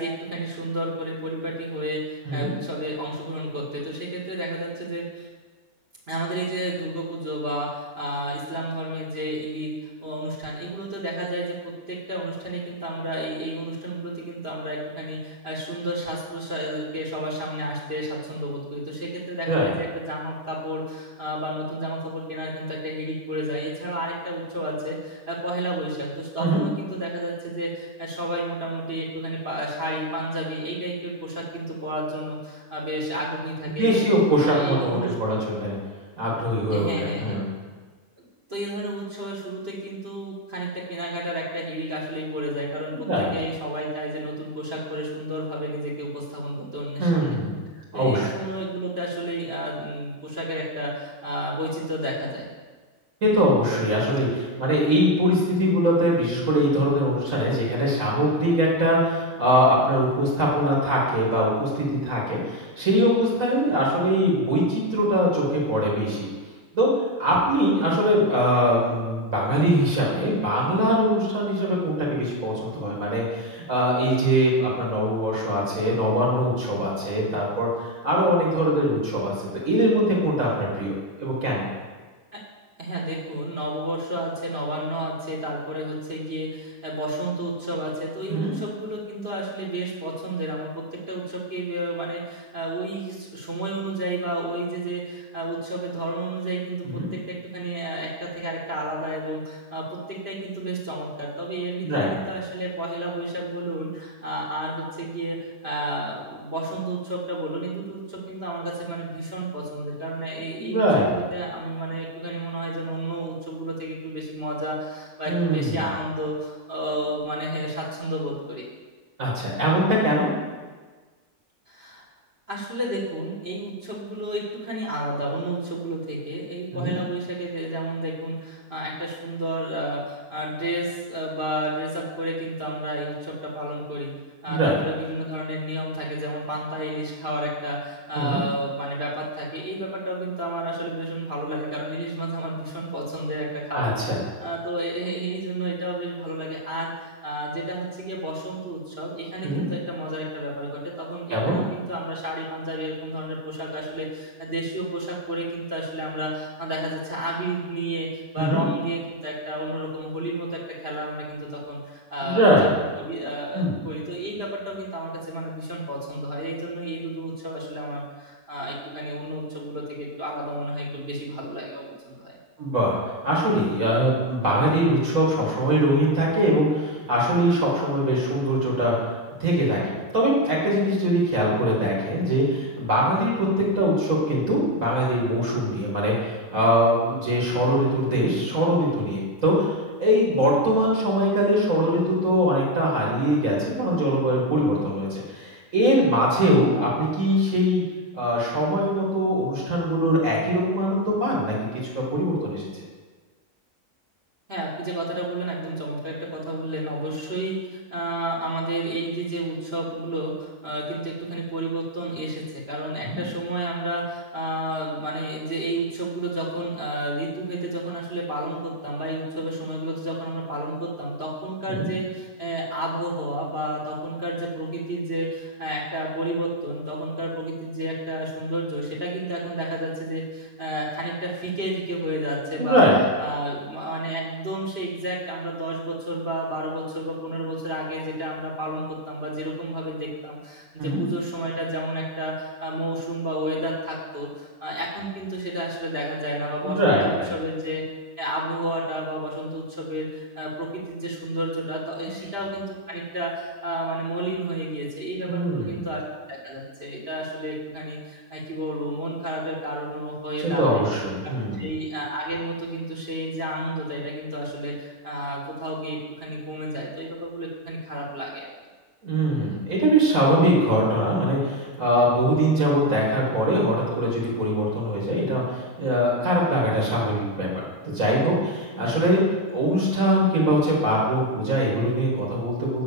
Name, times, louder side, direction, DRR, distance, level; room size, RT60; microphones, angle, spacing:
voice 1, 0.0-5.3 6.1-9.7 10.0-34.1 34.4-35.1 36.7-37.4 38.2-47.4 47.9-52.5 82.8-105.4 105.6-118.6 121.7-122.0 122.5-134.1 134.4-172.4 204.5-232.9 233.2-247.8 248.2-256.0 256.3-260.8 261.2-268.5, right 1 dB, 45° right, -4 dB, 1.8 m, -31 dB
voice 2, 33.6-35.8 36.2-37.5 42.9-43.3 47.0-47.6 47.9-48.3 53.2-66.3 66.7-66.9 67.2-80.9 81.2-81.7 88.3-88.6 96.8-97.1 101.8-102.1 110.6-111.1 115.3-115.8 119.2-120.3 126.7-126.9 134.5-134.8 138.2-138.4 143.7-144.2 149.4-149.7 151.3-151.6 158.4-158.7 162.2-162.7 163.5-163.8 172.6-173.0 173.2-179.1 179.4-197.8 198.1-202.7 213.0-213.2 221.7-221.9 232.6-233.0 240.8-241.0 246.6-247.3 255.3-255.8 260.6-261.6 269.0-279.2 279.5-282.8, equal, 70° right, -4 dB, 2.6 m, -22 dB
6.0 x 5.6 x 7.0 m, 1.4 s
omnidirectional pair, 1.5 m